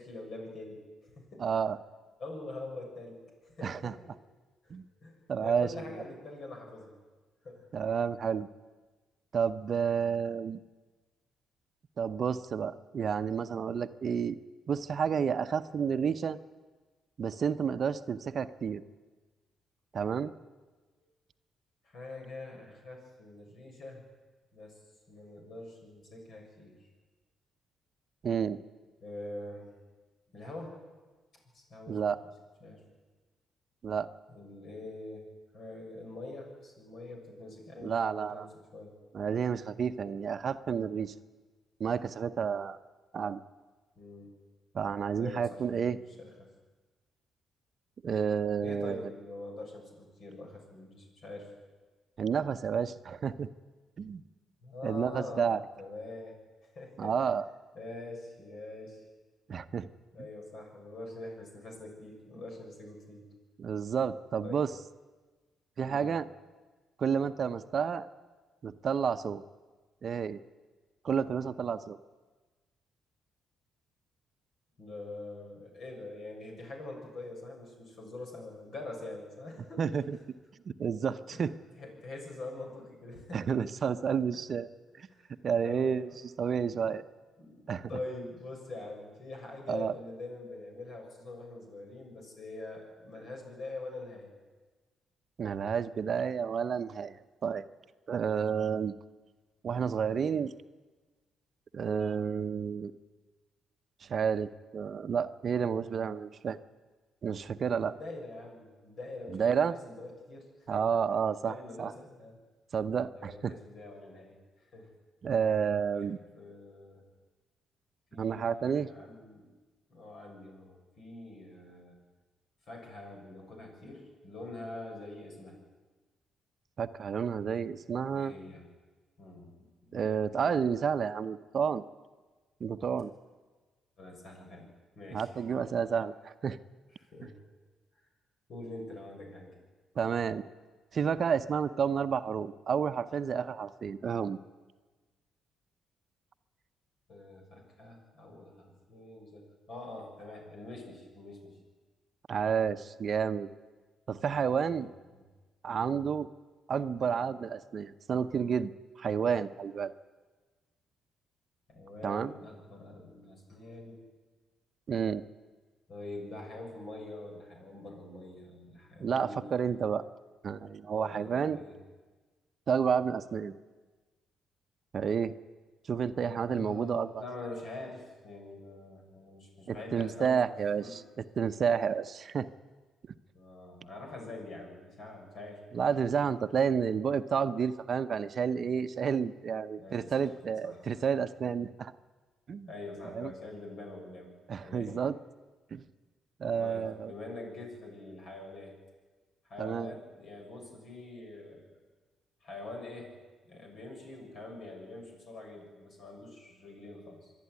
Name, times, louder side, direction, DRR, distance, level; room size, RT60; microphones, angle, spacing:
voice 1, 0.0-1.4 2.2-4.0 4.6-6.9 7.4-7.7 21.8-24.1 24.5-24.8 25.1-26.8 29.0-29.7 30.3-30.8 31.5-32.1 32.6-32.8 34.3-35.2 35.5-38.9 43.9-44.3 45.2-46.3 48.6-51.5 54.6-56.4 56.7-57.1 57.7-59.0 60.1-63.2 64.4-64.6 65.9-66.1 74.8-79.8 81.3-81.5 81.8-83.4 85.1-85.3 85.6-85.9 86.7-86.9 87.4-94.3 102.2-102.4 107.8-110.8 111.4-112.4 113.1-114.4 114.7-114.9 115.9-117.0 118.1-119.5 119.9-122.0 122.6-125.6 128.1-128.6 129.2-129.9 134.0-134.7 134.9-135.7 137.0-137.3 138.5-139.6 147.1-151.6 154.1-154.9 155.1-155.2 155.8-156.1 161.7-164.0 165.9-169.6 170.9-171.8 176.5-180.5 180.8-181.0 183.3-185.6 189.8-190.3 190.6-191.0 192.6-194.3 194.6-195.1 196.6-198.8 199.4-201.7 202.4-203.1 203.4-207.3, left 2 dB, 60° left, 1 dB, 6.8 m, -45 dB
voice 2, 1.4-1.8 3.6-3.9 4.7-4.8 5.3-5.7 7.7-8.5 9.3-10.6 12.0-14.4 14.7-16.4 17.2-18.8 19.9-20.3 28.2-28.6 31.9-32.2 33.8-34.1 37.8-38.5 39.1-41.1 41.8-42.8 43.1-43.4 44.7-46.0 48.0-49.0 52.2-53.5 54.0-54.2 54.8-55.6 57.0-57.4 59.5-59.9 63.6-64.7 65.8-66.2 67.0-68.1 68.6-69.4 70.0-70.4 71.0-72.0 79.8-80.2 80.7-81.5 83.3-84.7 85.0-85.1 85.4-86.1 86.4-87.0 87.7-87.9 89.7-89.9 95.4-97.2 97.4-97.6 98.1-98.9 99.6-100.5 101.7-102.9 104.0-106.6 107.2-107.9 109.3-109.7 110.7-111.9 112.7-113.5 115.2-116.2 118.2-118.9 126.8-128.3 129.9-131.9 132.6-133.1 135.1-136.6 140.0-140.4 140.9-144.4 152.3-153.5 154.1-154.9 155.6-156.3 156.7-158.7 159.0-159.9 162.0-162.3 164.9-165.2 169.0-170.0 170.4-171.6 172.7-173.5 174.9-175.3 175.9-177.2 179.7-181.0 181.4-182.5 185.7-191.9 192.5-192.7 193.1-193.3 194.5-195.1 195.7-195.8 196.4-197.1 199.6-199.9, right 7 dB, 50° right, 11 dB, 0.8 m, -30 dB
25.5 x 11.0 x 9.7 m, 1.3 s
cardioid pair, 90°, 0 cm